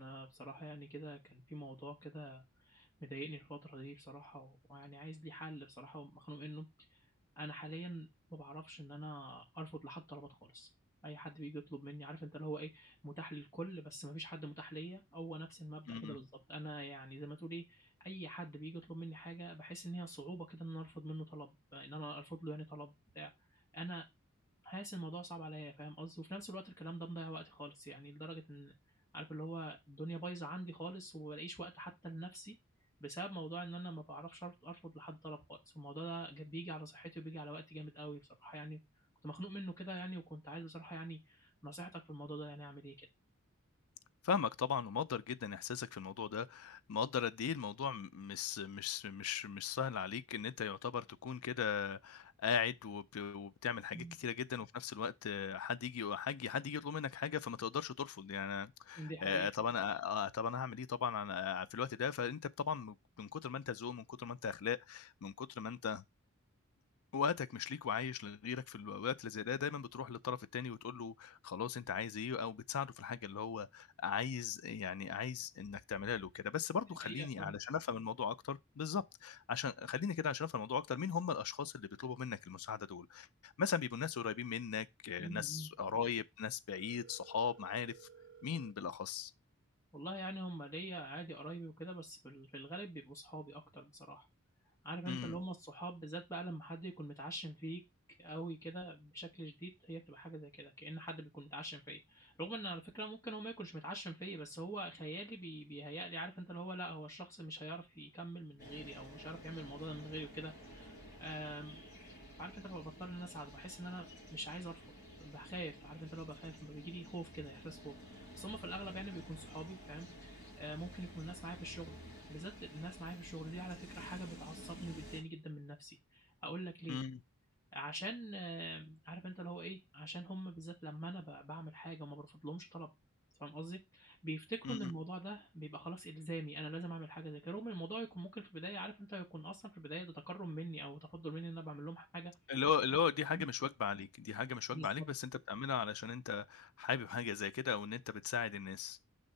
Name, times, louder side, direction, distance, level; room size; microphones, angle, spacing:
voice 1, 0.0-6.7 7.4-10.7 11.0-23.3 23.7-24.0 24.6-28.8 29.1-32.5 33.0-38.8 39.2-43.1 53.9-54.2 59.0-59.5 77.0-77.5 85.2-85.7 89.9-94.3 94.8-97.8 98.2-111.8 112.4-114.9 115.2-121.9 122.3-127.0 127.7-132.9 133.4-142.3 143.4-143.5 144.7-145.0, right 1 dB, 15° left, 1.4 m, -45 dB
voice 2, 15.9-16.2 44.2-66.0 67.1-88.1 88.4-89.3 95.1-95.3 126.9-127.2 134.6-134.9 142.5-149.0, left 7 dB, 85° left, 0.5 m, -38 dB
Telephone, 86.7-88.7, right 8 dB, 60° right, 1.4 m, -57 dB
sound 1, 108.6-125.2, equal, 35° left, 5.2 m, -53 dB
6.5 x 3.5 x 5.3 m
head